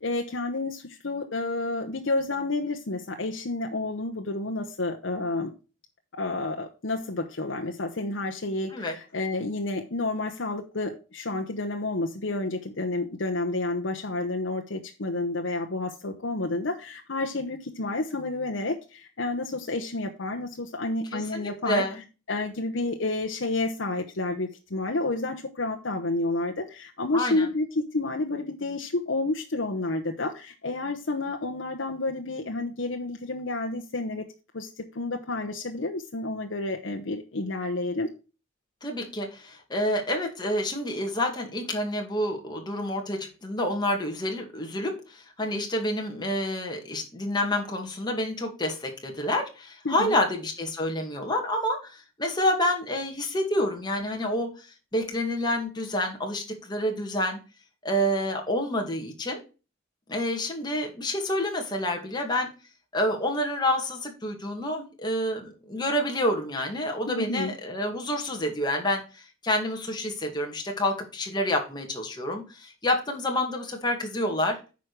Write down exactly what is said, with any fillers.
Eee, kendini suçlu, ııı, bir gözlemleyebilirsin. Mesela eşinle oğlun bu durumu nasıl, ııı, aaa, nasıl bakıyorlar? Mesela senin her şeyi, Evet. eee, yine normal sağlıklı şu anki dönem olmasa bir önceki dönem dönemde, yani, baş ağrılarının ortaya çıkmadığında veya bu hastalık olmadığında her şeyi büyük ihtimalle sana güvenerek, eee, "Nasıl olsa eşim yapar, nasıl olsa anne annem yapar." Kesinlikle. eee, gibi bir, eee, şeye sahiptiler büyük ihtimalle. O yüzden çok rahat davranıyorlardı. Ama şimdi Aynen. büyük ihtimalle böyle bir değişim olmuştur onlarda da. Eğer sana onlardan böyle bir, hani, geri bildirim geldiyse negatif, pozitif bunu da paylaşabilir misin? Ona göre, eee, bir ilerleyelim. Tabii ki. Eee, evet, eee, şimdi, eee, zaten ilk, hani, bu durum ortaya çıktığında onlar da üzelip üzülüp, hani, işte, benim, eee, iş dinlenmem konusunda beni çok desteklediler. Hı hı. Hâlâ da bir şey söylemiyorlar ama mesela ben, eee, hissediyorum, yani, hani, o beklenilen düzen, alıştıkları düzen, eee, olmadığı için, eee, şimdi bir şey söylemeseler bile ben, eee, onların rahatsızlık duyduğunu, ııı, görebiliyorum, yani. O Hı da beni, hı. eee, huzursuz ediyor. Yani, ben kendimi suçlu hissediyorum. İşte, kalkıp bir şeyler yapmaya çalışıyorum. Yaptığım zaman da bu sefer kızıyorlar.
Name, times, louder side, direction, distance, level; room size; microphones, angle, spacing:
voice 1, 0.0-5.5 6.1-21.9 22.3-34.2 34.5-38.1 49.8-50.2 67.1-67.5, left 2 dB, 65° left, 1.0 m, -30 dB
voice 2, 21.1-22.0 27.1-27.5 38.8-57.4 57.8-59.4 60.1-62.5 62.9-74.6, left 1 dB, 20° left, 2.2 m, -28 dB
9.5 x 5.2 x 4.7 m
head